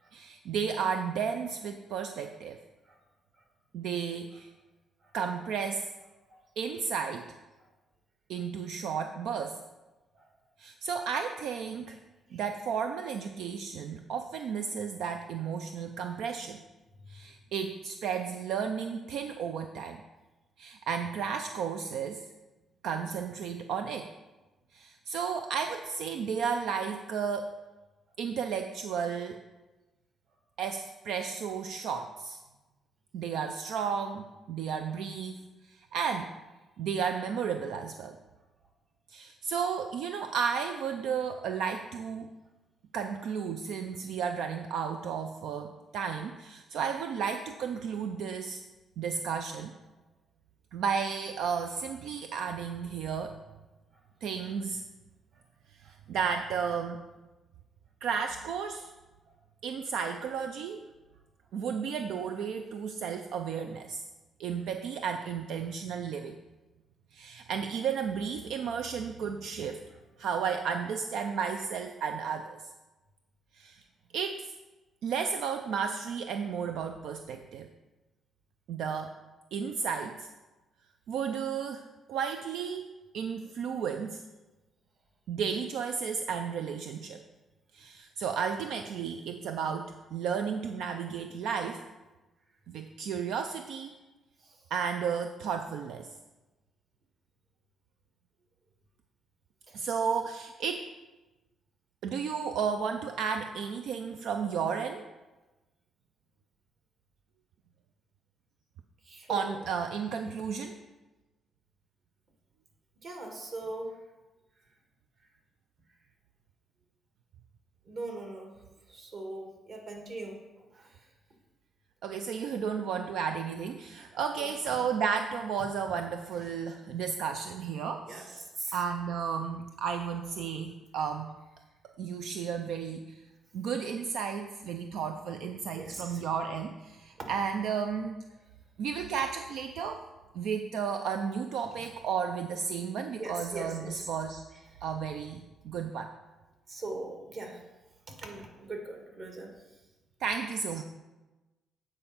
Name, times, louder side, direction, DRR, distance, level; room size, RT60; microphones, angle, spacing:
voice 1, 0.1-2.6 3.7-4.5 5.1-5.9 6.6-7.3 8.3-9.6 10.6-12.0 12.3-16.6 17.1-20.0 20.6-22.3 22.8-24.1 24.7-27.5 28.2-29.4 30.6-32.4 33.1-36.3 36.8-38.2 39.1-42.3 42.9-48.6 49.0-49.7 50.7-53.4 54.2-54.8 55.8-57.0 58.0-58.9 59.6-60.9 61.5-64.0 64.4-66.4 67.1-69.8 70.2-72.7 73.5-73.8 74.1-74.5 75.0-77.7 78.7-79.1 79.5-80.3 81.1-84.2 85.3-87.2 87.7-91.8 92.7-93.9 94.7-96.1 99.7-100.9 102.0-105.1 109.3-110.8 122.0-128.4 128.7-131.3 132.0-133.2 133.5-138.2 138.8-140.0 140.3-144.4 144.8-146.1 150.2-150.8, right 6 dB, 80° right, 6 dB, 0.4 m, -33 dB
voice 2, 109.0-109.6 113.0-114.0 117.9-118.5 118.9-121.1 124.4-124.8 126.4-126.5 128.1-128.8 130.4-130.5 135.8-136.2 137.2-137.3 143.2-144.1 144.5-144.8 146.7-147.6 148.1-149.5 150.8-150.9, right 2 dB, 55° right, 2 dB, 1.8 m, -41 dB
8.8 x 4.3 x 5.7 m, 1.1 s
cardioid pair, 90°, 0 cm